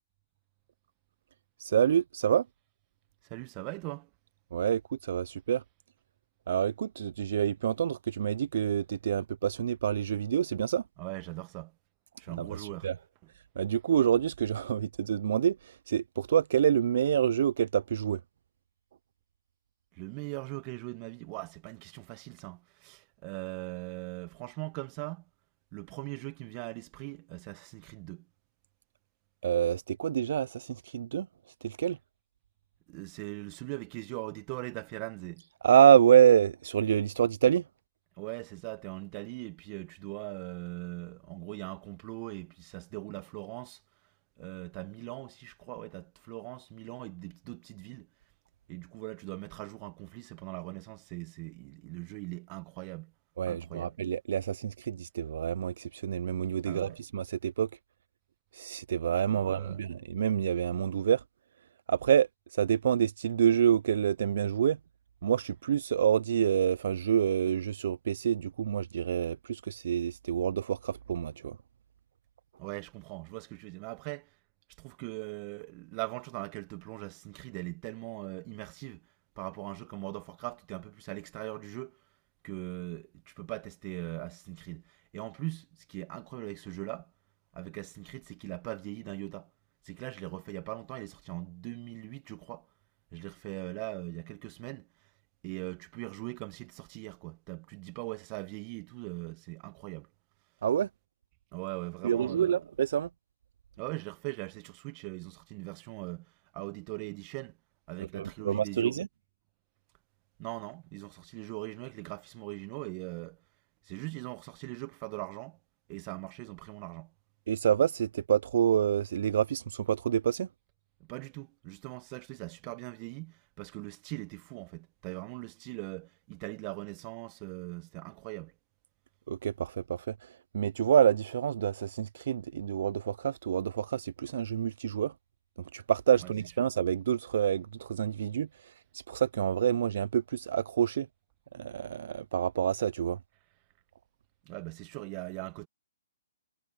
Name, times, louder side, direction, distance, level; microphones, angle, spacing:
voice 1, 1.6-2.5 4.5-5.6 6.5-10.8 12.4-12.9 13.6-18.2 29.4-31.3 31.6-32.0 35.6-37.6 53.4-57.7 58.5-61.2 61.9-64.8 65.2-71.6 100.6-100.9 102.0-103.1 108.1-109.1 117.5-120.5 129.3-135.1 135.7-141.1 141.5-143.2, right 9 dB, 60° right, 0.4 m, -27 dB
voice 2, 3.2-4.1 11.0-11.8 12.2-12.9 19.9-25.3 25.7-28.3 32.9-35.4 38.2-43.8 44.4-48.1 48.7-53.1 53.5-54.0 56.6-57.0 59.3-59.8 72.6-74.4 74.8-79.1 79.4-82.0 82.4-87.1 87.5-89.5 89.8-92.7 93.1-95.1 95.4-100.1 101.5-102.6 103.8-107.6 107.9-109.0 110.4-113.4 113.8-115.6 115.9-117.1 121.0-128.5 136.2-136.3 136.6-136.7 144.4-145.7, right 28 dB, 30° right, 1.1 m, -41 dB
hypercardioid pair, 140°, 0 cm